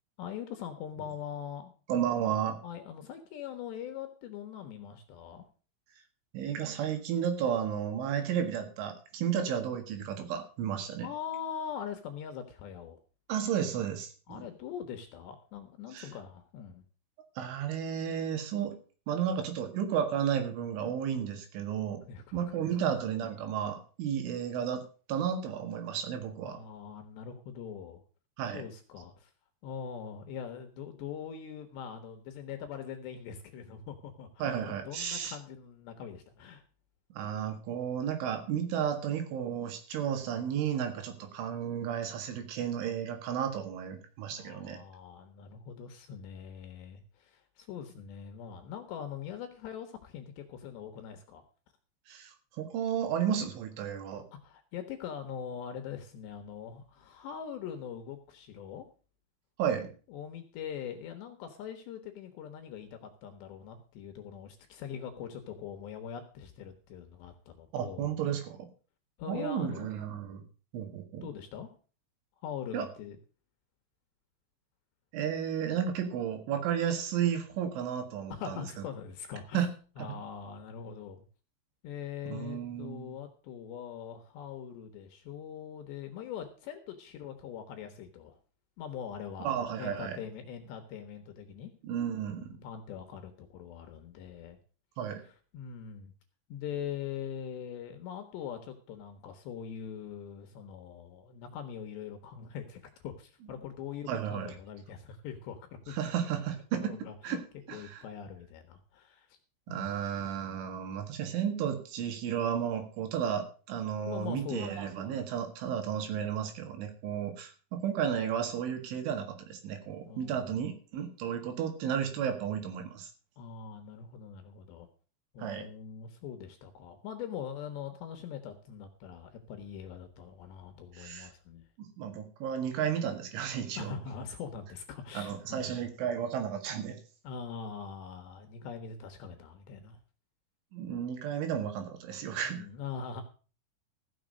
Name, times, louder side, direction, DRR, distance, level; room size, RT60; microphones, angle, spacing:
voice 1, 0.2-1.7 2.6-5.5 11.0-13.0 14.3-16.8 22.1-22.4 26.4-28.0 28.5-29.3 29.6-36.6 44.3-51.4 54.3-58.9 60.1-68.2 69.2-69.9 71.2-71.7 72.4-73.2 78.3-79.6 80.0-81.2 81.8-88.4 88.8-91.7 92.5-94.6 95.5-96.1 96.5-106.0 106.9-107.4 107.7-109.4 109.7-110.0 114.0-114.8 120.1-120.7 123.4-124.9 125.3-131.7 133.7-135.8 137.2-140.0 142.5-143.2, left 8 dB, 70° left, 6 dB, 2.9 m, -42 dB
voice 2, 1.9-2.6 6.3-11.1 13.3-14.5 15.9-16.1 17.4-18.8 19.1-22.0 22.3-24.8 25.1-26.6 28.4-28.6 34.4-35.4 37.1-44.8 52.1-54.3 59.6-59.9 67.7-68.7 69.3-70.4 70.7-71.3 72.7-72.9 75.1-78.6 79.5-79.7 80.1-80.2 82.3-83.1 89.4-90.2 91.8-92.5 95.0-95.2 104.1-104.5 105.9-106.9 107.2-107.4 107.7-108.0 109.7-123.1 125.4-125.7 130.9-131.3 131.8-133.9 135.2-137.0 140.7-142.7, right 8 dB, 70° right, 6 dB, 4.0 m, -33 dB
15.0 x 6.9 x 6.3 m, 0.38 s
omnidirectional pair, 6.0 m